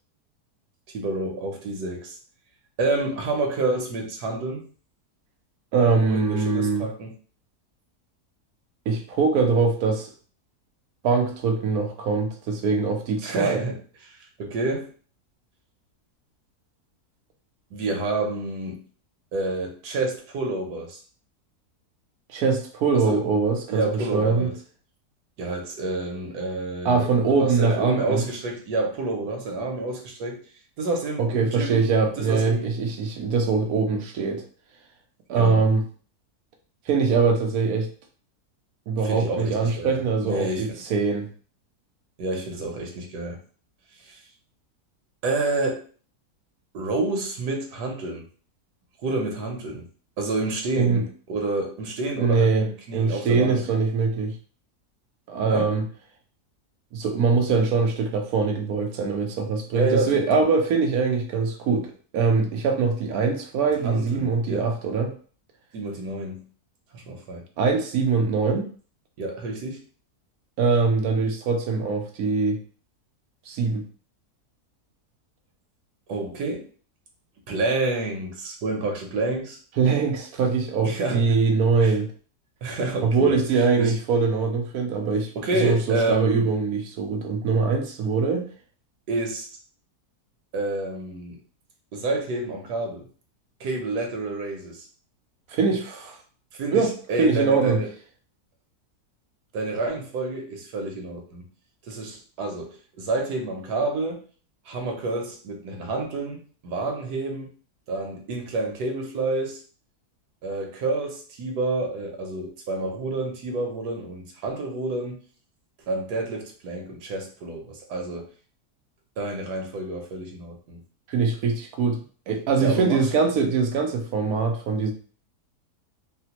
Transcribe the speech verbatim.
Thibodeau auf die sechs. Ähm, Hammer Curls mit Handeln. Ähm, packen. Ich poker drauf, dass Bankdrücken noch kommt, deswegen auf die zwei. Okay. Wir haben äh, Chest Pullovers. Chest Pullovers, kannst ja, du beschreiben? Ja, jetzt ähm, äh, ah, von oben nach Arme ausgestreckt. Ja, Pullover, seine Arme ausgestreckt. Das was im Okay, Gym, verstehe ich, ja. Das, nee, ich, ich, ich, das, wo oben steht. Ja. Ähm, Finde ich aber tatsächlich echt überhaupt nicht ansprechend, also nee, auf die zehn. Ja, ich finde es auch echt nicht geil. Äh, Rose mit Hanteln. Ruder mit Hanteln. Also im Stehen. Hm. Oder im Stehen oder nee, Knien im Stehen ist doch nicht möglich. Ja. Ähm, so, man muss ja schon ein Stück nach vorne gebeugt sein, damit es auch was bringt. Ja, ja. Deswegen, aber finde ich eigentlich ganz gut. Ähm, ich habe noch die eins frei, die Hanteln. sieben und die acht, oder? sieben und die neun. Hast du noch frei. eins, sieben und neun. Ja, richtig. Ähm, dann würde ich es trotzdem auf die sieben. Okay. Planks. Wohin packst du Planks? Planks packe ich auf ja. die neun. Okay. Obwohl ich die eigentlich voll in Ordnung finde, aber ich okay, so starre ähm, Übungen nicht so gut. Und Nummer eins wurde? Ist ähm, Seitheben am Kabel. Cable Lateral Raises. Finde ich, find ja, ich, ey, find ich in Ordnung. Deine, deine Reihenfolge ist völlig in Ordnung. Das ist also Seitheben am Kabel, Hammer Curls mit den Hanteln, Wadenheben, dann Incline Cable Flies, äh, Curls, T-Bar, äh, also zweimal Rudern, T-Bar Rudern und Hantelrudern, dann Deadlifts, Plank und Chest Pullovers. Also deine Reihenfolge war völlig in Ordnung. Finde ich richtig gut. Also ja, ich finde dieses ganze, dieses ganze Format von diesem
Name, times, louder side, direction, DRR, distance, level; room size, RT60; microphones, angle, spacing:
voice 1, 0.9-2.2 2.8-4.6 5.9-7.1 13.2-13.8 14.1-14.9 17.7-18.8 19.3-21.0 23.0-23.2 23.7-24.5 25.4-27.1 27.4-30.4 30.8-31.9 32.2-32.7 35.4-35.6 39.0-40.7 42.2-43.4 44.0-44.2 45.2-45.8 46.7-48.2 49.0-49.8 50.2-53.6 55.5-55.6 59.7-60.5 63.8-64.7 65.7-66.4 66.9-67.4 69.2-69.8 76.1-76.7 77.5-79.6 80.8-81.2 81.8-82.0 82.6-83.4 83.8-84.0 85.3-86.5 89.1-89.5 90.5-91.4 91.9-93.1 93.6-94.9 96.5-96.8 97.1-97.9 99.5-101.4 101.9-104.2 104.7-106.4 106.6-107.5 107.9-109.6 110.4-115.2 115.9-118.2 119.2-120.8 122.6-123.0, right 2 dB, 90° right, 2 dB, 1.4 m, -29 dB
voice 2, 5.7-6.8 8.9-10.1 11.0-13.6 22.3-23.8 24.1-24.5 26.8-28.2 31.2-34.4 35.3-35.8 36.9-37.9 38.9-41.3 50.8-51.1 52.2-52.7 52.9-54.3 55.3-55.8 56.9-61.9 62.1-65.1 67.6-68.7 70.6-72.6 73.5-73.8 79.8-82.1 83.0-85.3 85.6-88.5 95.5-96.2 96.7-96.9 97.2-97.8 121.1-124.9, right 4 dB, 70° right, 4 dB, 1.1 m, -22 dB
4.0 x 2.1 x 2.9 m, 0.42 s
omnidirectional pair, 1.7 m